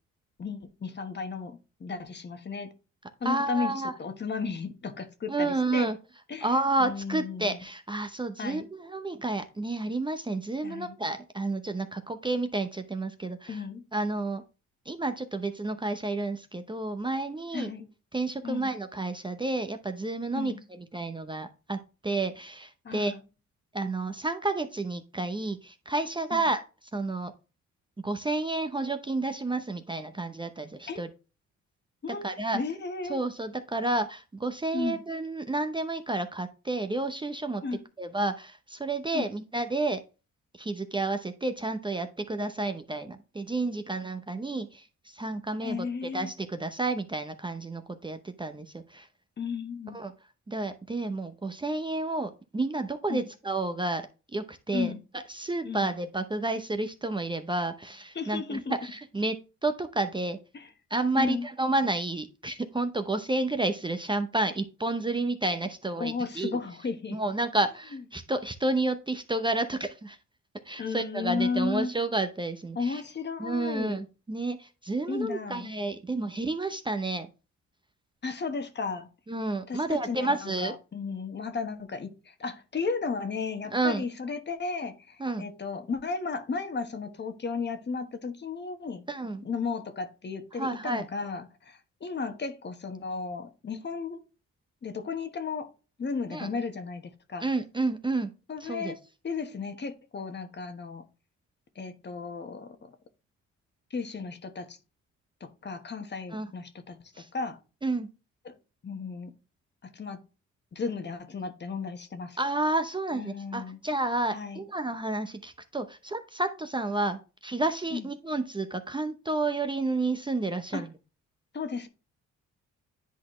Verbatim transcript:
に、に、さんばい飲んだりしますね。あ、そのためにちょっあとおつまみとか作っあ、たりして。うんうん。うああ、作って、ん。ああ、そう、ズームはい。飲み会、ね、ありましたね。ズーム飲みはい。会、あの、ちょっとなんか過去形みたいに言っちゃってますけど、うん。あの、今ちょっと別の会社いるんですけど、前にはい。転職前うん。の会社で、やっぱズーム飲みうん。会みたいのがあって、で、ああ、あの、さんかげつにいっかい、会社うん。が、その、ごせんえん補助金出しますみたいな感じだったんですよ、一人。だかな、えら、えそうそう、だから5000円うん。分何でもいいから買って、領収書持ってくうん。れば、それうん。でみんなで日付合わせてちゃんとやってくださいみたいな。で、人事かなんかに参加名簿って出しええてくださいみたいな感じのことやってたんですよ。うん。うん。で、で、もうごせんえんをみんなどこでうん。使おうがよくて、うん。スーパーうん。で爆買いする人もいれば、なんかネットとかであんまりうん。頼まない、ほんとごせんえんぐらいするシャンパン一本釣りみたいな人もいおー、すごたり、い。もうなんか人、人によって人柄とかうそういうのが出て面ーん。白かったですね。面白い。うん。ね、ズームいい飲みな。会でも減りましたね。あ、そうですか。うん。ま私たちね、だやってますなんか、うん、まだなんかい、あ、っていうのはね、やっぱりうん。それで、うん。えっと、前は、前はその東京に集まった時にうん。飲もうとかって言っていたはいはい。のが、今結構その、日本でどこにいても、ズームで飲めうん。るじゃないですか。うんうんうん。それそうです。でですね、結構なんかあの、えっと、九州の人たちとか、関西の人たちとか、うん。うん、集まっ、ズームで集まって飲んだりしてます。ああ、そううなんですね。あ、ん、じゃあ、はい。今の話聞くと、さ、サットさんは東日うん。本通か関東寄りに住んでらっしゃあ、る。そうです。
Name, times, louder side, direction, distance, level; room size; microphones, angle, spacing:
voice 1, 0.4-2.7 3.2-5.9 6.3-6.5 6.8-7.6 8.4-8.7 10.6-11.0 13.5-13.8 17.5-17.9 18.4-18.7 20.3-20.6 22.8-23.2 26.3-26.4 30.9-31.0 32.0-32.3 32.5-33.2 34.7-35.0 37.6-37.8 39.1-39.3 45.6-46.3 49.4-50.0 53.1-53.3 54.7-55.0 55.6-55.9 58.1-58.8 60.5-60.7 61.1-61.5 66.0-67.2 67.9-68.0 70.8-71.9 72.7-74.0 75.1-75.7 78.2-79.1 79.7-89.0 89.4-94.2 94.8-95.7 96.0-97.5 98.5-99.0 99.2-101.0 101.7-102.9 103.9-104.8 105.4-107.0 107.3-107.6 108.4-108.5 108.8-109.3 109.8-110.2 110.7-112.4 113.1-113.8 114.3-114.6 117.9-118.1 120.7-120.9 121.5-121.9, left 4 dB, 35° left, 1.2 m, -34 dB
voice 2, 3.2-3.9 5.3-6.0 6.4-13.6 13.9-14.4 14.9-17.7 18.1-21.8 22.0-23.1 23.7-26.6 26.9-27.3 28.0-31.1 32.2-32.6 33.1-37.6 38.0-40.0 40.6-45.9 46.1-49.1 49.9-50.1 50.5-54.0 54.3-54.9 55.3-59.3 59.6-60.4 60.9-66.6 67.1-70.2 70.7-73.0 73.4-77.3 79.3-80.7 83.7-84.0 85.2-85.5 89.1-89.4 90.6-91.0 96.3-96.5 97.4-98.3 98.6-98.9 106.3-106.5 107.2-107.3 107.8-108.1 112.4-120.9, right 2 dB, 15° right, 0.7 m, -30 dB
10.5 x 4.2 x 3.1 m
cardioid pair, 90°, 30 cm